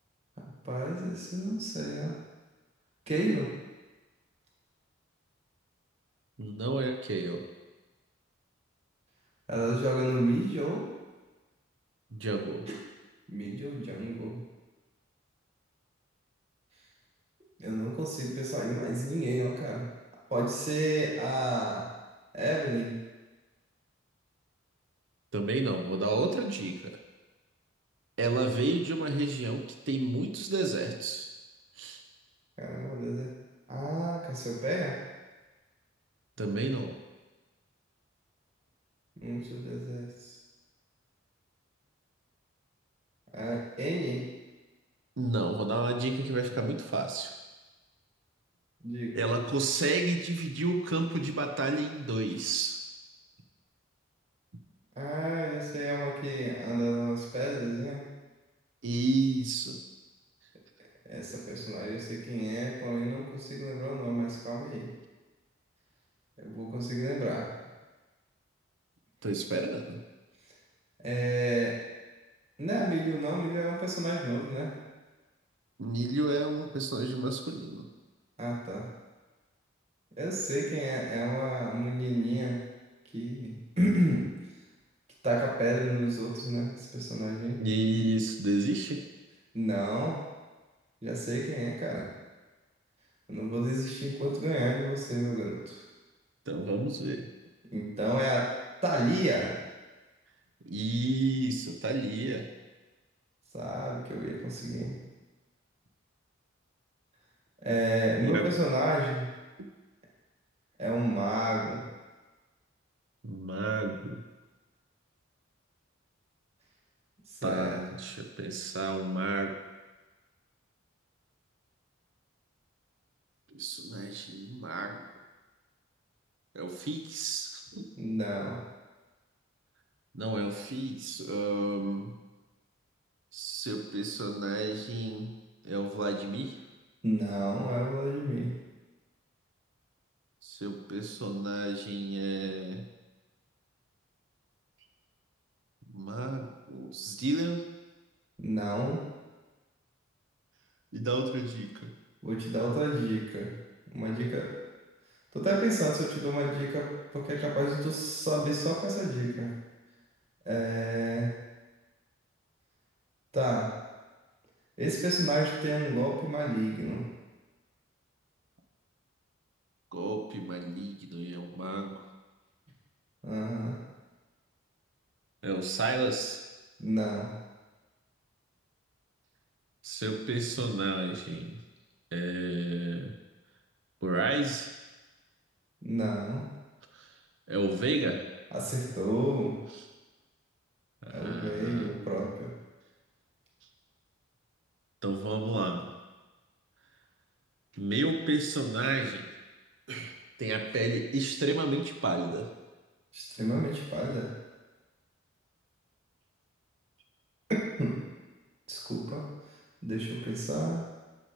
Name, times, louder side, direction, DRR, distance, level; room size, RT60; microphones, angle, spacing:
voice 1, 0.6-2.1 3.1-3.5 9.5-10.8 13.3-14.4 17.6-19.9 20.3-21.9 22.3-23.0 32.6-33.3 33.7-35.0 39.2-40.4 43.3-44.2 48.8-49.2 55.0-58.0 61.0-64.9 66.4-67.5 71.0-71.8 72.6-74.8 78.4-78.9 80.2-82.6 83.1-84.3 85.2-87.6 89.5-90.2 91.0-92.1 93.3-95.8 97.7-98.5 98.8-99.5 103.5-105.0 107.6-109.3 110.8-111.8 117.4-117.7 128.0-128.6 137.0-138.6 148.4-149.0 152.2-153.5 153.9-154.5 155.3-159.5 160.4-161.3 163.3-163.7 164.8-167.0 173.2-173.8 176.8-177.3 185.8-186.5 188.5-189.5 191.1-192.5 203.1-204.3 207.8-208.0 208.7-209.3 209.8-210.8, right 1 dB, 30° right, -3 dB, 1.8 m, -31 dB
voice 2, 6.4-7.4 12.1-12.7 25.3-26.9 28.2-31.3 31.8-32.0 36.4-36.9 45.2-47.3 49.1-52.8 58.8-59.8 69.2-70.0 75.8-77.9 87.6-89.0 96.5-97.3 100.6-102.5 108.2-108.7 113.2-114.2 117.4-119.5 123.5-125.0 126.5-127.8 130.1-132.2 133.3-135.3 135.6-136.6 140.4-142.9 145.9-147.6 150.9-151.9 169.9-172.0 175.4-176.4 179.8-181.6 182.1-183.1 184.0-184.7 187.0-187.1 187.5-188.2 191.1-191.9 195.0-195.9 197.8-199.3 199.9-202.5, right 2 dB, 70° right, 5 dB, 0.8 m, -31 dB
10.5 x 6.9 x 3.2 m, 1.2 s
head